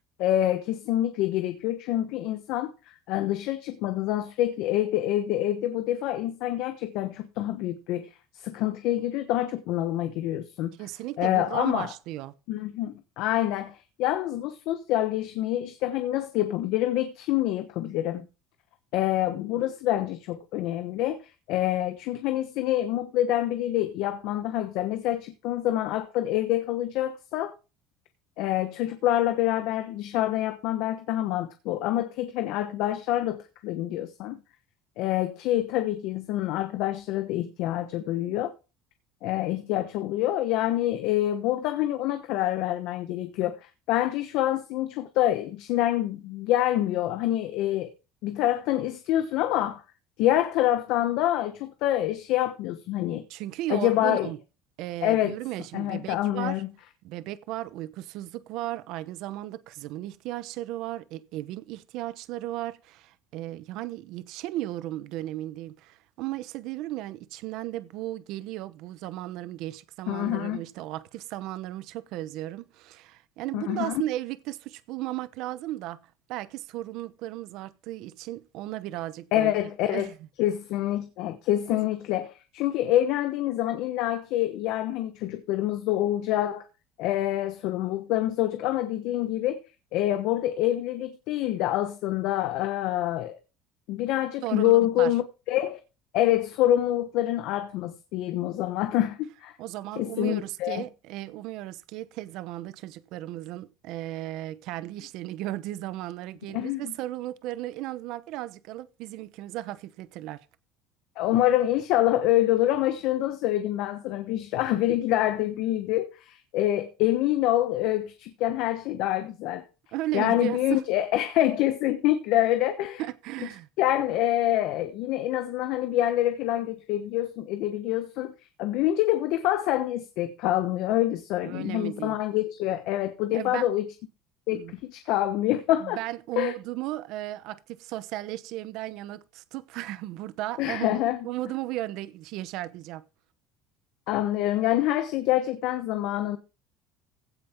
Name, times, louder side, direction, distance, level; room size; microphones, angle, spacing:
voice 1, 0.2-8.1 8.4-10.8 11.2-11.9 12.5-18.3 18.9-21.2 21.5-27.5 28.4-34.4 35.0-38.5 39.2-43.6 43.9-47.9 48.2-49.8 50.2-53.2 53.7-54.3 55.0-55.4 55.7-56.7 70.1-70.6 73.5-74.0 79.3-80.1 80.4-86.7 87.0-89.6 89.9-93.4 93.9-95.2 95.5-95.8 96.1-99.5 100.0-100.8 106.5-106.9 111.2-119.6 120.1-123.0 123.8-128.3 128.6-133.8 134.5-136.0 136.4-136.5 140.6-141.2 144.1-146.4, left 13 dB, 70° left, 1.1 m, -26 dB
voice 2, 10.8-12.3 53.3-54.4 54.8-56.6 57.0-76.0 76.3-80.1 81.2-81.3 81.7-81.9 94.4-95.1 99.6-110.4 119.9-120.8 123.0-123.7 131.4-132.2 133.3-133.7 134.5-134.7 135.8-143.0, right 15 dB, 65° right, 0.8 m, -35 dB
16.0 x 5.4 x 4.4 m
cardioid pair, 130°, 0 cm